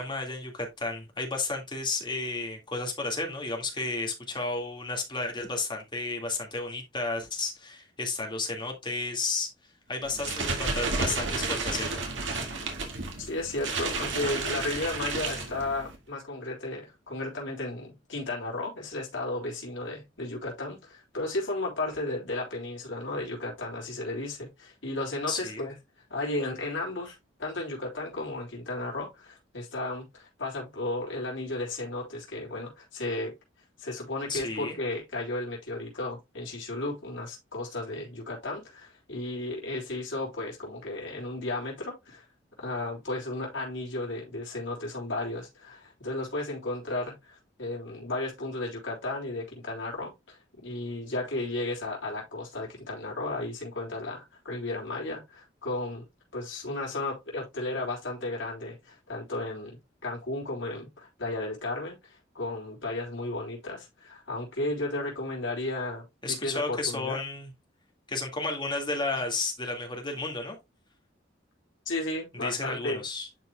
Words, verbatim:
allá en Yucatán hay bastantes eh, cosas por hacer, ¿no? Digamos que he escuchado unas playas bastante, bastante bonitas, están los cenotes, hay bastantes, bastantes bastantes cosas, ¿cierto? Sí, es cierto, aunque la Riviera Maya está más concrete- concretamente en Quintana Roo, es el estado vecino de, de Yucatán, pero sí forma parte de, de la península, ¿no? De Yucatán, así se le dice. Y los cenotes, Sí. pues, hay en, en ambos, tanto en Yucatán como en Quintana Roo, están, pasa por el anillo de cenotes, que, bueno, se, se supone que es Sí, porque cayó el meteorito en Chicxulub, unas costas de Yucatán, y eh, se hizo, pues, como que en un diámetro ah, pues un anillo de, de cenotes, son varios. Entonces los puedes encontrar en varios puntos de Yucatán y de Quintana Roo. Y ya que llegues a, a la costa de Quintana Roo, ahí se encuentra la Riviera Maya con pues una zona hotelera bastante grande, tanto en Cancún como en Playa del Carmen, con playas muy bonitas. Aunque yo te recomendaría, he si tienes la escuchado que oportunidad. son, que son como algunas de las, de las mejores del mundo, ¿no? Sí, sí, Dicen bastante. algunos.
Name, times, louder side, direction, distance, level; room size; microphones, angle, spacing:
voice 1, 0.0-9.5 9.9-12.0 25.3-25.6 34.3-34.7 66.2-67.5 68.1-70.6 72.4-73.3, left 3 dB, 25° left, 2.1 m, -32 dB
sound 1, 10.0-16.0, right 3 dB, 75° right, 2.1 m, -32 dB
voice 2, 13.2-25.7 26.1-33.3 33.8-42.2 42.6-56.0 56.3-67.2 71.8-73.0, left 2 dB, 90° left, 3.3 m, -34 dB
11.0 x 4.6 x 2.3 m
head